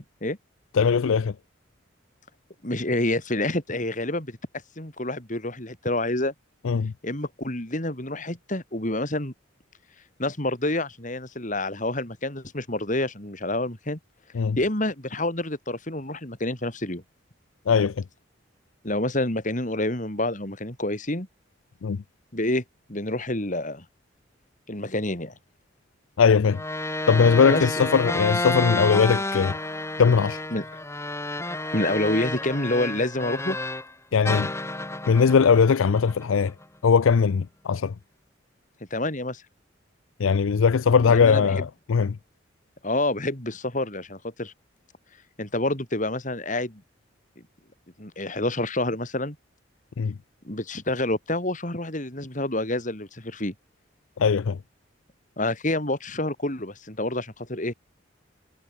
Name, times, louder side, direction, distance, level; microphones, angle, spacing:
voice 1, 0.7-1.3 6.6-6.9 14.3-14.6 17.7-18.0 21.8-22.0 26.2-26.6 27.1-29.6 30.0-30.4 34.1-34.5 35.1-36.5 36.8-37.9 40.2-42.2 50.0-50.1 54.2-54.6, left 6 dB, 90° left, 0.5 m, -20 dB
voice 2, 2.6-4.4 4.8-6.3 7.0-9.3 10.2-14.0 14.6-17.0 18.8-21.3 22.3-22.6 22.9-23.8 24.7-25.3 27.5-27.6 30.5-30.6 31.4-33.6 38.9-39.4 41.1-41.6 42.8-44.5 45.4-46.8 48.0-49.4 50.4-53.5 55.4-57.7, left 1 dB, 40° left, 3.8 m, -28 dB
sound 1, 26.5-33.9 34.2-36.6, left 2 dB, 15° left, 3.3 m, -30 dB
head